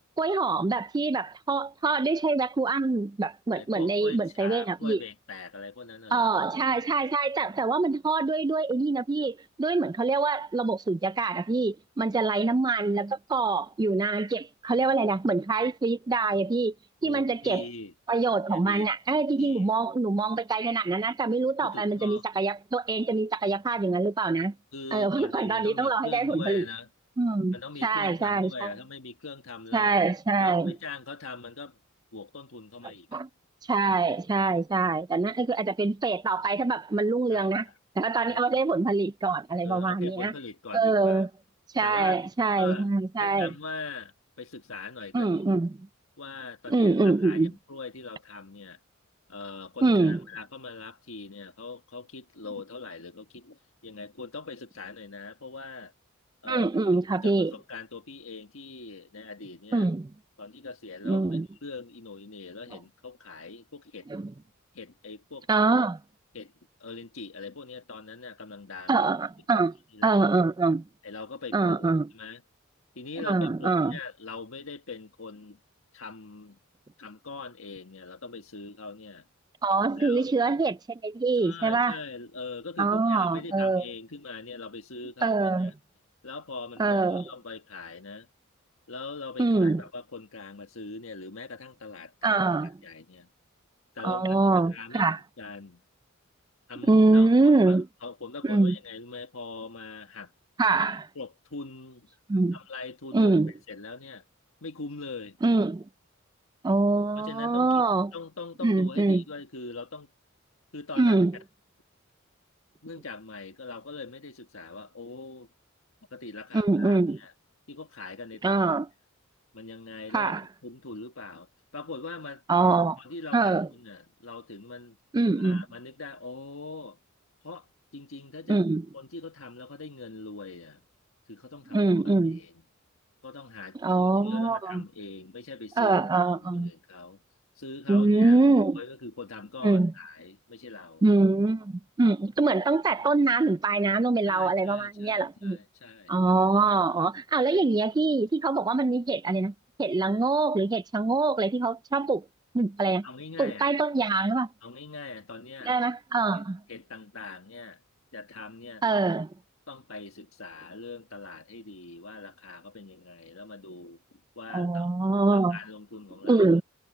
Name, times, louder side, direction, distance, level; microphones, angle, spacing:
voice 1, 0.2-5.0 6.1-16.7 17.0-17.6 18.1-24.5 24.9-26.6 27.2-27.6 27.8-28.7 29.7-30.8 33.1-33.3 33.7-37.6 38.0-40.3 40.7-41.3 41.7-43.5 45.1-45.7 46.7-47.5 49.8-50.2 56.5-57.5 59.7-60.1 61.0-61.5 64.1-64.3 65.5-66.0 68.9-69.7 70.0-70.8 71.5-72.1 73.3-74.0 79.6-82.0 82.8-83.8 85.2-85.7 86.8-87.2 89.4-89.8 92.2-92.7 94.0-95.2 96.8-97.9 98.4-98.8 100.6-101.1 102.3-102.6 103.1-103.5 105.4-105.8 106.6-108.1 108.6-109.2 111.0-111.3 116.5-117.2 118.4-118.9 120.1-120.4 122.5-123.0 123.3-123.7 125.1-125.6 128.5-128.8 131.7-132.4 133.8-134.8 135.8-136.7 137.9-138.8 139.6-139.9 141.0-145.6 146.1-149.5 149.8-152.3 152.5-153.0 153.4-154.5 155.7-156.6 158.8-159.3 164.5-165.6 166.2-166.6, right 3 dB, 20° right, 0.3 m, -24 dB
voice 2, 3.5-6.3 17.0-17.9 18.5-18.9 19.4-19.7 21.6-22.3 24.7-26.9 27.5-29.9 30.4-31.8 32.1-33.2 37.3-37.5 38.2-38.4 39.6-41.2 41.8-42.2 42.5-42.9 43.2-45.3 46.2-48.8 49.3-55.9 56.4-56.7 57.1-59.9 60.4-64.1 64.7-65.5 66.3-66.5 66.8-69.0 69.5-69.6 69.9-70.2 71.0-72.4 72.9-75.6 75.9-76.6 77.0-79.3 79.9-80.3 81.3-85.7 86.2-88.3 88.9-93.3 93.9-95.8 96.7-100.3 101.1-102.1 102.5-104.2 104.6-105.4 107.2-107.8 108.1-110.1 110.7-111.2 112.8-115.5 116.1-117.3 117.7-118.6 119.5-120.3 120.6-122.4 123.0-125.0 125.4-127.0 127.4-128.7 128.9-130.8 131.3-132.6 133.2-135.9 136.3-137.2 137.6-138.4 138.7-141.0 144.3-146.2 152.9-153.7 154.6-155.7 156.7-157.8 158.1-159.1 159.7-164.0 164.3-164.9 165.3-166.6, left 4 dB, 75° left, 1.6 m, -42 dB
head